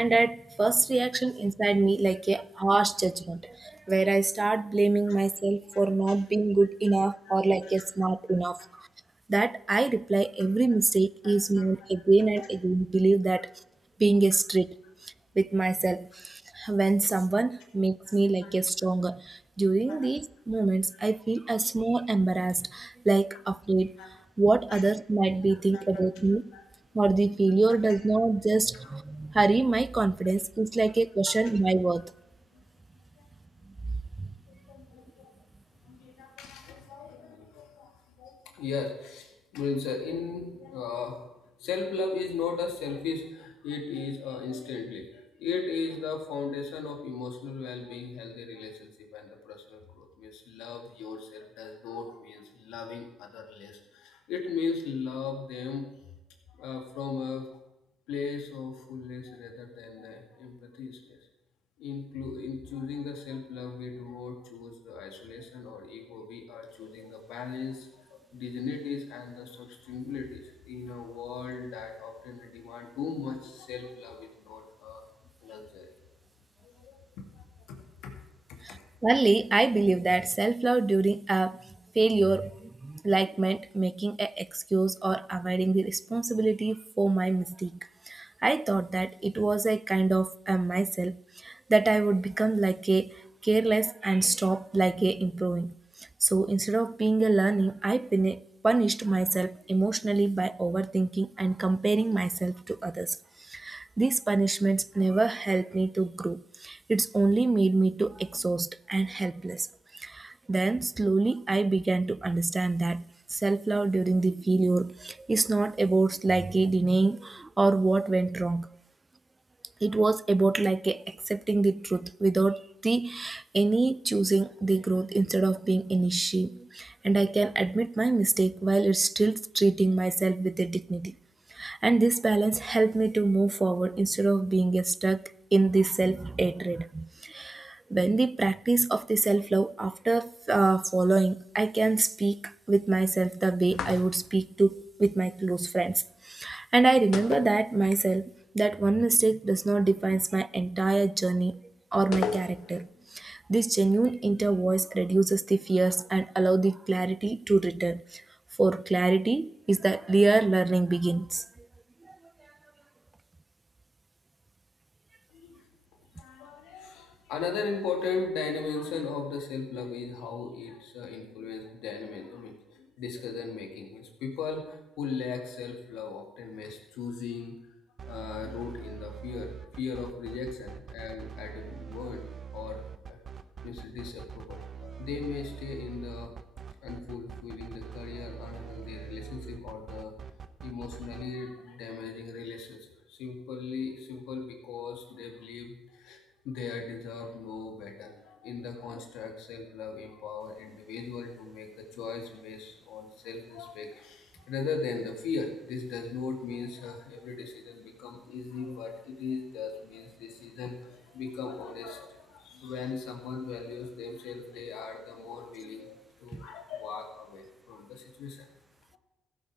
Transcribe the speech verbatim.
And at first reaction inside me like a harsh judgment, where I start blaming myself for not being good enough or like a smart enough. That I reply every mistake is made again and again, believe that being a strict with myself when someone makes me like a stronger. During these moments, I feel a small embarrassed, like afraid what others might be think about me, or the failure does not just hurry my confidence. It's like a question my worth. Yes, means uh, in uh, self-love is not a selfish; it is uh, instantly. It is the foundation of emotional well-being, healthy relationship, and the personal growth. Means love yourself does not means loving other less. It means love them uh, from a place of fullness rather than the empathy space. In, clu- in choosing the self-love, we do not choose the isolation or ego. We are choosing the balance, dignities, and the sustainabilities. In a world that often demand too much, self-love is not a luxury. Only I believe that self love during a failure, like meant making an excuse or avoiding the responsibility for my mistake. I thought that it was a kind of a myself that I would become like a careless and stop like a improving. So instead of being a learning, I puni- punished myself emotionally by overthinking and comparing myself to others. These punishments never helped me to grow. It's only made me to exhaust and helpless. Then slowly I began to understand that self-love during the failure is not about like a denying or what went wrong. It was about like a accepting the truth without the any choosing the growth instead of being any shame. And I can admit my mistake while it's still treating myself with a dignity. And this balance helped me to move forward instead of being stuck in the self hatred. When the practice of the self love after uh, following, I can speak with myself the way I would speak to with my close friends. And I remember that myself that one mistake does not define my entire journey or my character. This genuine inner voice reduces the fears and allow the clarity to return. For clarity is the real learning begins. Another important dimension of the self-love is how it's uh, influence dynamism, means decision making. Means people who lack self-love often miss choosing uh, route in the fear, fear of rejection and abandonment or uh, means disapproval. They may stay in the unfulfilling the career, unhealthy relationship, or the emotionally damaging relationship. Simply, simple because they believe they deserve no better. In the construct, self-love empower individual to make the choice based on self-respect rather than the fear. This does not mean uh, every decision become easy, but it is does means decision become honest. When someone values themselves, they are the more willing to walk away from the situation.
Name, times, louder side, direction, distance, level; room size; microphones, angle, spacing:
voice 1, 0.0-8.9 9.3-13.5 14.0-14.7 15.0-24.0 24.4-26.5 26.9-32.1 34.2-34.3 79.0-81.6 82.0-87.8 88.1-95.7 96.2-103.2 103.5-109.7 109.9-118.7 119.8-131.1 131.5-151.6 151.9-158.2 158.6-161.4 162.1-162.2 216.3-216.4, right 3 dB, 20° right, 0.3 m, -25 dB
voice 2, 11.2-11.7 12.4-12.5 18.4-18.5 19.9-20.0 24.0-24.1 24.7-24.8 25.7-26.0 26.5-26.6 27.7-28.0 32.0-32.1 32.5-32.6 33.2-33.3 34.5-35.3 35.8-37.9 38.2-41.3 41.6-55.9 56.5-57.6 58.1-61.2 61.8-75.1 75.4-75.9 76.6-78.1 78.5-78.6 165.3-165.6 166.2-177.5 178.0-182.3 182.5-182.8 183.1-183.2 183.6-186.3 186.8-190.1 190.6-218.5, left 5 dB, 90° left, 2.3 m, -38 dB
sound 1, 143.7-144.4 147.1-148.2 148.4-148.5 152.1-152.9, left 6 dB, 65° left, 1.0 m, -34 dB
sound 2, 178.0-191.2, right 7 dB, 45° right, 0.9 m, -43 dB
15.0 x 8.3 x 4.9 m
cardioid pair, 85°, 0 cm